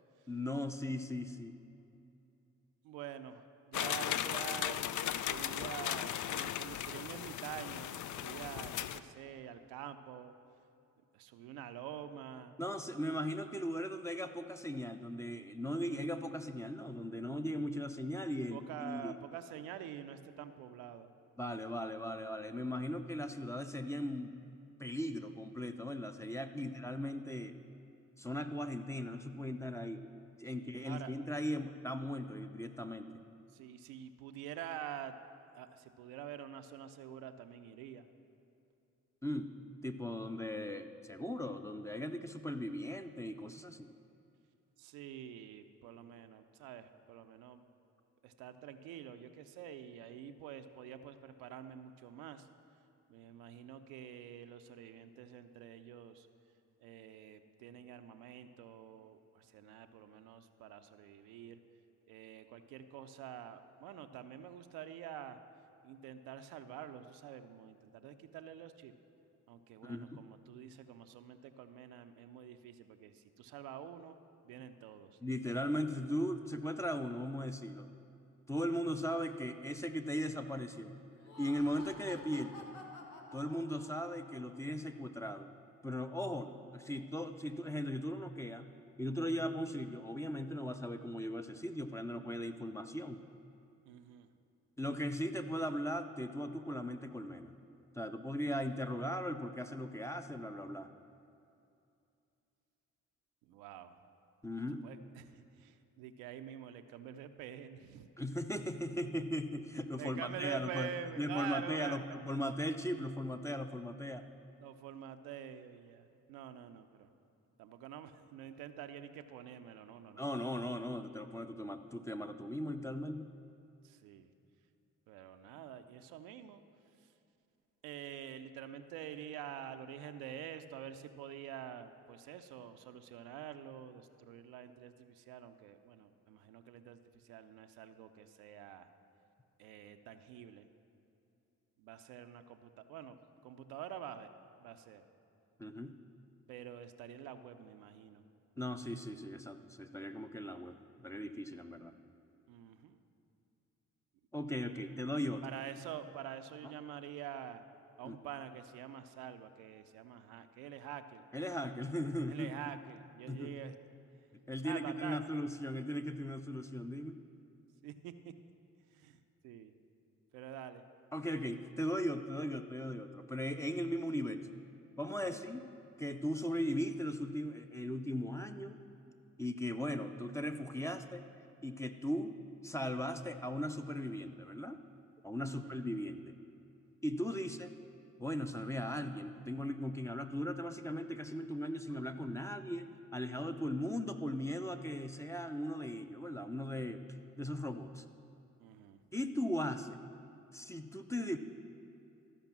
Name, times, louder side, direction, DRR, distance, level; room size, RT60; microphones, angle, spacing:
voice 1, 0.3-1.5 12.6-19.2 21.4-24.3 24.8-27.6 28.2-30.0 30.4-33.1 39.2-39.5 39.8-43.9 69.8-70.3 75.2-77.9 78.5-80.9 81.4-82.7 83.3-85.5 85.8-88.7 89.0-93.2 94.8-97.5 98.0-100.9 104.4-104.8 108.2-110.9 111.2-114.3 120.2-123.3 145.6-146.0 148.6-151.9 154.3-155.6 156.6-156.7 158.0-158.2 161.3-162.5 163.3-163.6 164.5-167.2 171.1-174.5 175.0-175.6 176.0-178.8 179.4-181.3 181.6-182.4 182.6-184.8 185.2-186.4 187.0-187.7 188.2-197.0 197.4-198.0 199.1-200.0 200.5-201.4, equal, 10° left, 7 dB, 0.6 m, -38 dB
voice 2, 2.8-10.3 11.1-12.5 15.8-16.3 18.5-21.1 26.5-26.7 30.5-31.1 33.5-35.2 35.6-38.0 44.8-47.6 48.2-52.5 53.1-56.3 56.8-61.6 62.1-65.4 65.8-68.9 69.5-74.2 74.4-75.1 93.9-94.3 103.5-103.9 104.8-105.3 105.6-108.1 110.0-112.2 114.6-117.1 117.6-120.3 123.8-124.3 125.1-126.6 127.8-137.0 137.3-138.9 139.6-140.6 141.8-143.2 143.4-144.3 144.6-145.0 146.5-148.2 152.5-153.0 155.4-157.6 158.0-161.2 162.3-163.8 164.6-165.2 167.8-168.3 168.9-169.2 169.4-169.7 170.3-170.8 175.2-175.4 185.4-185.7 198.6-199.0, right 10 dB, 75° right, 9 dB, 0.5 m, -47 dB
sound 1, 3.7-9.0, left 11 dB, 55° left, 0.4 m, -37 dB
Laughter, 81.1-84.4, left 2 dB, 80° left, 0.9 m, -51 dB
13.5 x 5.1 x 6.0 m, 2.6 s
hypercardioid pair, 40°, 37 cm